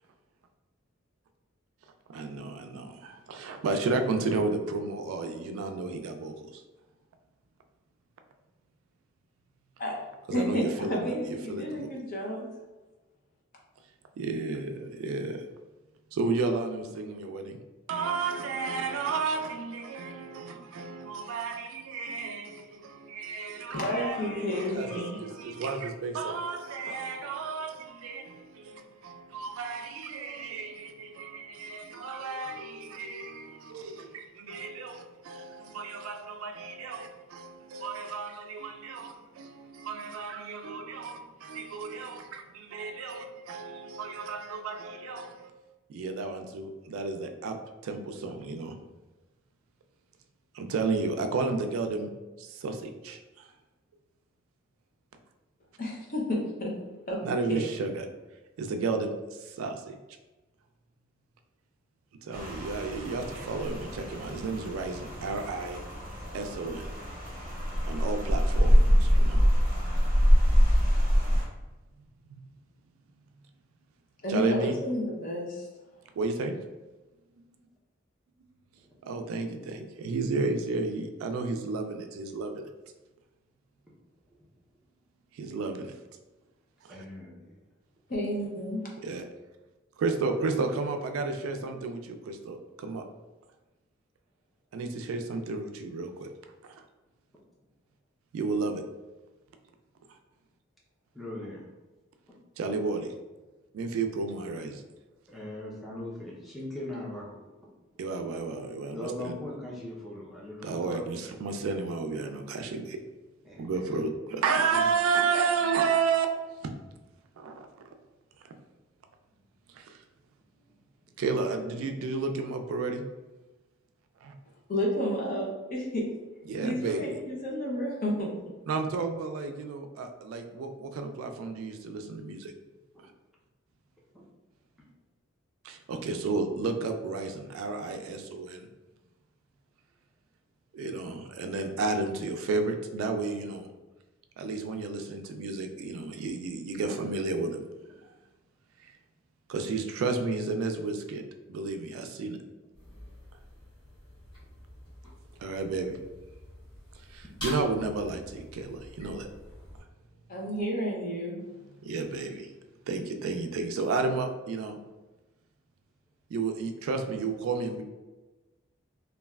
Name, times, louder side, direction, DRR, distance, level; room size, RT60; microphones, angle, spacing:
voice 1, 2.1-6.6 10.3-11.9 14.2-15.4 16.1-17.6 17.9-45.5 45.9-47.6 47.8-48.8 50.5-52.1 52.4-53.5 57.2-58.1 58.6-60.0 62.2-65.8 66.3-66.9 67.8-69.4 72.3-72.4 74.3-74.7 76.2-76.6 77.4-77.5 79.0-82.7 85.3-85.9 86.8-87.0 89.0-89.2 90.0-93.0 94.7-96.3 96.6-96.9 98.3-98.8 102.6-103.1 103.8-104.8 108.0-109.3 110.6-113.0 113.6-116.3 116.6-116.7 117.4-117.9 119.7-120.0 121.2-123.0 124.2-124.3 126.5-127.2 128.7-132.5 135.6-138.7 140.7-143.7 144.4-147.6 148.8-148.9 149.5-151.2 151.5-152.4 155.4-156.0 156.9-159.3 161.8-162.5 162.9-164.8 166.3-167.8, right 4 dB, 90° right, 6 dB, 0.3 m, -32 dB
voice 2, 10.3-12.5 23.7-25.2 55.8-56.7 57.1-57.6 74.2-75.7 88.1-88.8 124.7-126.0 126.6-128.4 160.3-161.4, equal, 45° left, -2 dB, 0.6 m, -31 dB
Rain, 62.3-71.4, equal, 40° right, 0.6 m, -25 dB
voice 3, 86.9-87.6 101.1-101.7 105.3-107.3 108.9-111.0 113.4-113.6 113.9-114.0 114.7-114.9 134.1-134.2 148.1-148.2, left 1 dB, ahead, -6 dB, 0.6 m, -39 dB
sound 1, 152.7-159.8, equal, 25° left, 1.4 m, -46 dB
3.1 x 2.3 x 2.3 m, 1.1 s
head